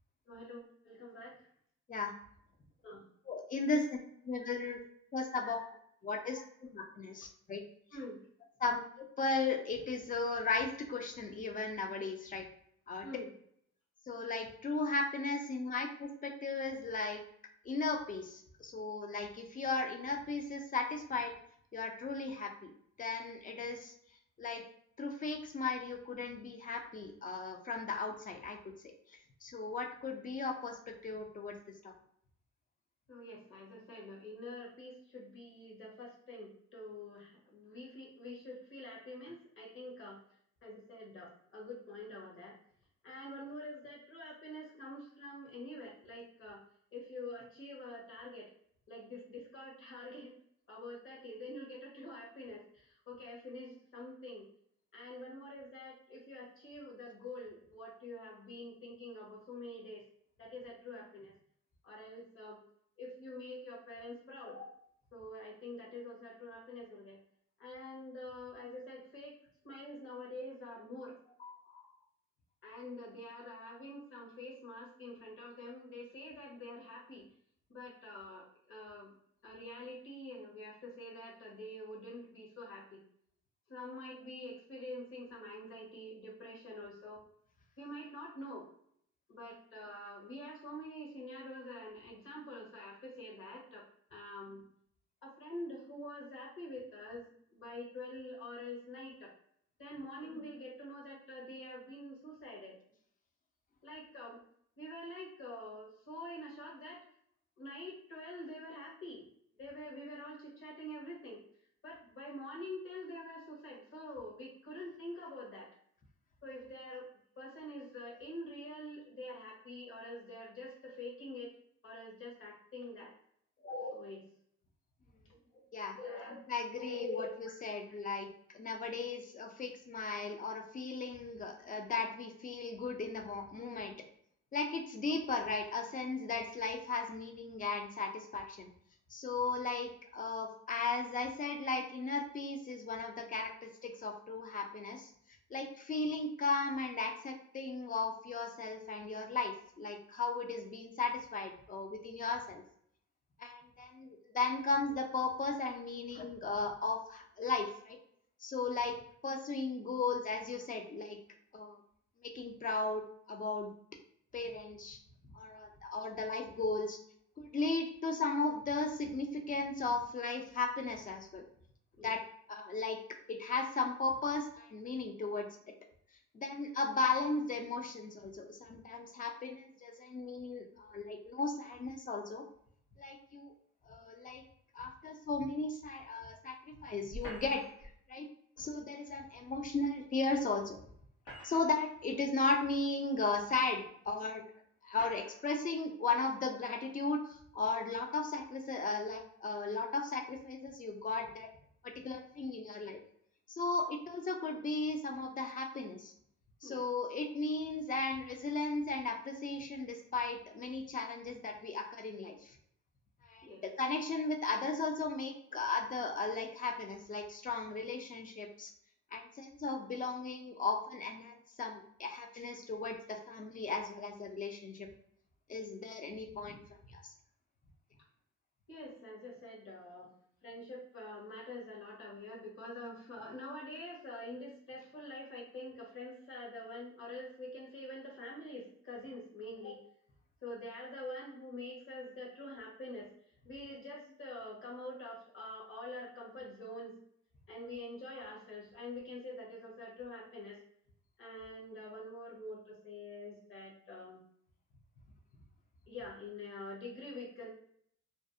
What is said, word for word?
So hello, welcome back. Yeah. Uh, So in this session, we will discuss about what is true happiness, right? hmm, Some people, it is a raised question even nowadays, right? Uh, t- hmm, so, like, true happiness, in my perspective, is like inner peace. So, like, if your inner peace is satisfied, you are truly happy. Then it is like through fake smile, you couldn't be happy uh, from the outside, I could say. So, what could be your perspective towards this topic? Oh yes, as I said, uh, inner peace should be the first thing to ha- we feel we should feel happy means I think uh, as I said uh, a good point over there. And one more is that true happiness comes from anywhere. Like uh, if you achieve a target, like this Discord target about thirty, then you'll get a true happiness. Okay, I finished something. And one more is that if you achieve the goal, what you have been thinking about so many days, that is a true happiness. Or else. Um, if you make your parents proud, so I think that is also a true happiness you'll get. And uh, as I said, fake smiles nowadays are more, and they are having some face mask in front of them. They say that they are happy, but uh, uh, a reality, uh, we have to say that uh, they wouldn't be so happy. Some might be experiencing some anxiety, depression also. We might not know, but uh, we have so many scenarios and examples. I have to say that um, a friend who was happy with us by twelve or else night, then morning we'll get to know that uh, they have been suicided. Like um, we were like uh, so in a shock that night twelve they were happy, they were we were all chit chatting everything, but by morning till they were suicide, so we couldn't think about that. So if their person is uh, in real, they are happy, or else they are just faking it, or else just acting that. So yes. Yeah, I agree what you said. Like nowadays, a fake smile or a feeling uh, that we feel good in the mo- moment, like it's deeper, right? A sense that life has meaning and satisfaction. So, like, uh, as I said, like inner peace is one of the characteristics of true happiness. Like feeling calm and accepting of yourself and your life, like how it is being satisfied uh, within yourself. And then then comes the purpose and meaning uh, of life, right? So like pursuing goals, as you said, like uh, making proud about parents, or uh, or the life goals could lead to some of the significance of life happiness as well. That Yes. uh, like it has some purpose and meaning towards it. Then a balanced emotions also. Sometimes happiness doesn't mean uh, like no sadness also. Like you uh, like after so many sa- uh, sacrifice you get, right? So there is an emotional tears also, so that it is not meaning uh, sad, or or expressing one of the gratitude, or lot of sacrifice, uh, like a lot of sacrifices you got that particular thing in your life. So it also could be some of the happiness. Yes. So it means and resilience and appreciation despite many challenges that we occur in life. And Yes. connection with others also make other uh, like happiness, like strong relationships and sense of belonging often enhance some happiness towards the family as well as the relationship. Is there any point from your side? Yes, as I said, uh, friendship uh, matters a lot over here because of uh, nowadays uh, in this stressful life. I think uh, friends are the one, or else we can say even the families, cousins mainly. So they are the one who makes us the true happiness. We just uh, come out of uh, all our comfort zones and we enjoy ourselves, and we can say that is also a true happiness. And uh, one more more to say is that uh, yeah, in a degree we can.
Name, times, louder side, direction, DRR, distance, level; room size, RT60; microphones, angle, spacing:
voice 1, 0.3-1.5 2.8-3.0 4.6-4.8 6.3-6.4 7.9-8.2 13.0-13.3 33.1-40.2 40.6-42.5 43.0-46.6 46.9-48.5 48.9-50.3 50.7-54.4 54.9-60.0 60.4-61.3 61.8-62.6 63.0-64.7 65.1-67.2 67.6-69.3 69.6-71.2 71.6-71.9 72.6-77.2 77.7-79.1 79.4-83.0 83.7-87.2 87.8-88.7 89.3-93.8 94.1-94.6 95.2-99.3 99.8-102.8 103.8-104.4 104.8-107.0 107.6-109.2 109.6-111.4 111.8-115.7 116.4-117.1 117.4-121.5 121.8-123.1 123.6-124.2 125.3-125.6 126.0-126.4 126.8-127.5 127.9-128.0 172.0-172.1 206.6-206.8 213.4-213.6 228.7-230.1 230.4-239.9 240.4-243.1 243.4-246.9 247.5-250.6 251.2-254.2 255.9-257.5, left 1 dB, 45° left, -3 dB, 1.1 m, -46 dB
voice 2, 3.3-4.0 4.2-4.8 5.1-5.6 6.0-7.6 8.6-12.5 12.9-13.1 14.1-17.2 17.6-21.3 21.7-22.7 23.0-23.9 24.4-24.6 25.0-28.7 29.4-31.5 31.8-31.9 71.4-71.5 125.7-126.0 126.5-128.3 128.5-133.9 134.5-138.7 139.1-145.1 145.5-152.6 153.4-158.0 158.4-159.0 159.2-161.2 161.5-161.8 162.3-163.0 163.3-163.7 164.3-165.0 165.3-167.0 167.4-171.4 172.0-172.2 172.5-173.0 173.3-175.5 176.3-182.4 183.0-183.5 183.9-184.4 184.7-187.7 188.1-188.3 188.6-190.8 191.4-194.4 194.8-201.5 201.8-203.0 203.6-206.1 206.6-212.6 213.2-213.5 213.8-218.7 219.1-224.9 225.5-226.6 226.9-227.1, left 3 dB, 30° left, 4 dB, 0.4 m, -36 dB
sound 1, 187.1-187.9 189.6-189.7 191.0-191.9 192.8-192.9 193.8-193.9 194.9-195.4, equal, 90° left, 1.3 m, -47 dB
2.6 x 2.0 x 2.4 m, 0.65 s
cardioid pair, 90°, 30 cm